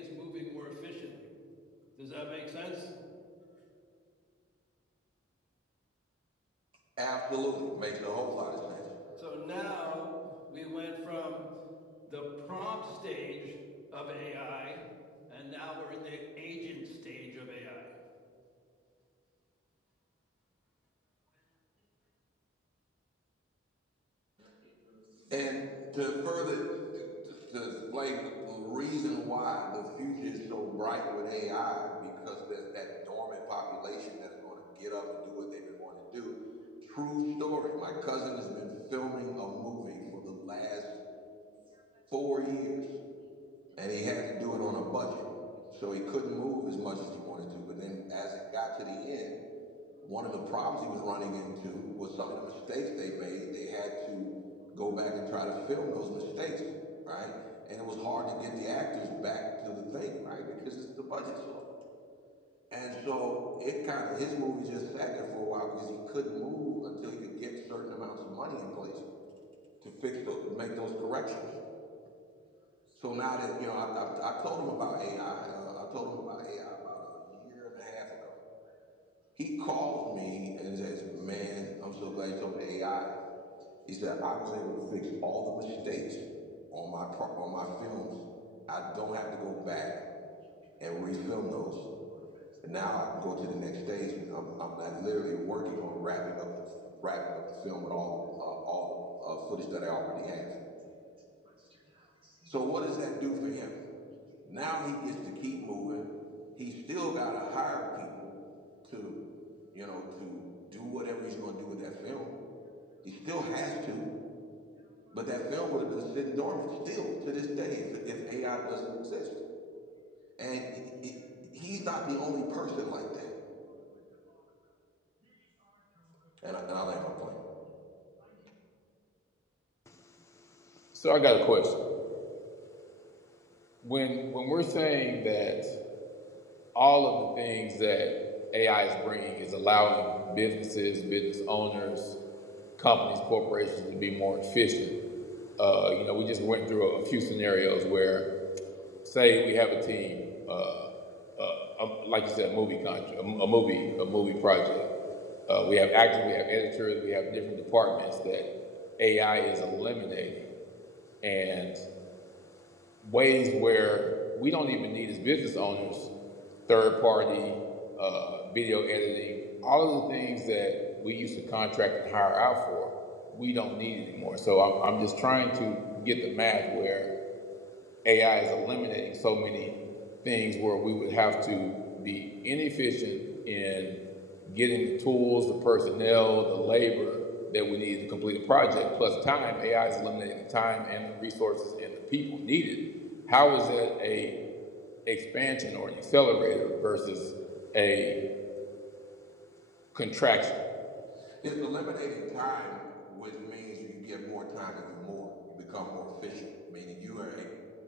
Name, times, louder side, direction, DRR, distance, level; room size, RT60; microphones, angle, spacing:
voice 1, 0.0-1.4 2.0-3.0 9.2-11.6 12.1-13.6 13.9-14.9 15.3-18.0, left 1 dB, 5° right, -4 dB, 2.0 m, -42 dB
voice 2, 7.0-8.9 24.4-36.3 36.8-41.0 42.1-43.0 43.8-45.2 45.7-49.4 50.0-54.3 54.7-56.7 57.1-57.3 57.7-61.6 62.7-69.0 69.8-71.6 73.0-78.3 79.4-83.2 83.8-86.2 86.7-88.2 88.7-89.9 90.8-91.9 92.6-96.5 96.8-100.5 101.7-103.8 104.5-106.1 106.6-108.3 108.8-109.2 109.7-112.3 113.0-114.1 115.0-119.3 120.4-123.3 123.7-123.8 124.3-124.4 125.6-126.1 126.4-127.4 128.2-128.4 201.2-207.4, equal, 25° right, -1 dB, 1.3 m, -37 dB
voice 3, 130.9-131.8 133.8-135.8 136.7-138.1 138.5-142.2 142.8-144.9 145.6-148.3 149.1-150.9 151.4-154.9 155.5-158.5 159.0-160.4 161.2-161.9 163.0-166.1 166.7-167.6 168.0-170.7 171.0-172.9 173.3-177.1 178.0-179.7 180.2-183.2 183.5-184.0 184.5-187.2 187.5-192.8 193.3-194.3 195.1-197.3 197.7-198.2 199.9-200.5, left 1 dB, 15° left, 6 dB, 0.6 m, -28 dB
16.0 x 8.7 x 3.3 m, 2.4 s
head